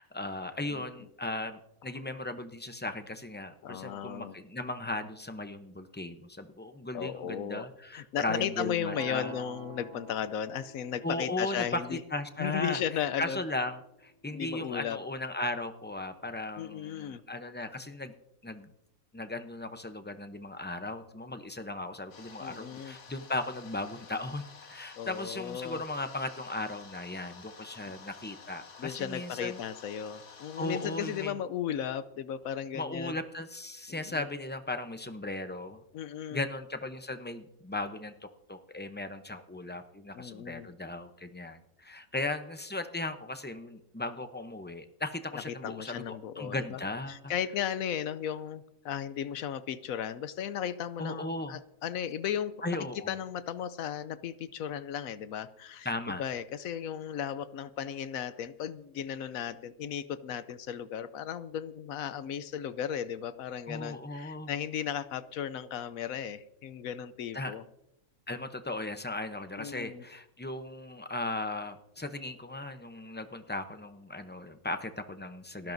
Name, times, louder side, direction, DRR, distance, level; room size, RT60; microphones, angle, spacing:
voice 1, 0.0-9.3 11.0-12.8 13.2-18.1 18.4-18.7 19.1-29.6 30.6-31.3 32.7-35.8 36.3-47.2 51.0-51.6 52.6-53.1 55.8-56.2 63.7-64.5 67.3-67.5 68.3-75.7, left 2 dB, 15° left, 8 dB, 0.3 m, -37 dB
voice 2, 3.6-4.3 6.9-7.7 7.9-12.0 12.4-13.4 14.3-15.0 16.6-17.2 22.4-23.0 25.0-25.8 28.8-33.2 33.9-34.3 35.9-36.4 40.1-40.7 45.5-46.8 47.1-52.8 53.1-67.6 69.6-70.0, left 9 dB, 70° left, 14 dB, 1.0 m, -35 dB
sound 1, 8.9-14.9, right 1 dB, 45° right, 1.2 m, -49 dB
sound 2, 22.1-31.3, left 5 dB, 55° left, 1.5 m, -51 dB
30.0 x 10.5 x 2.6 m, 0.84 s
omnidirectional pair, 1.5 m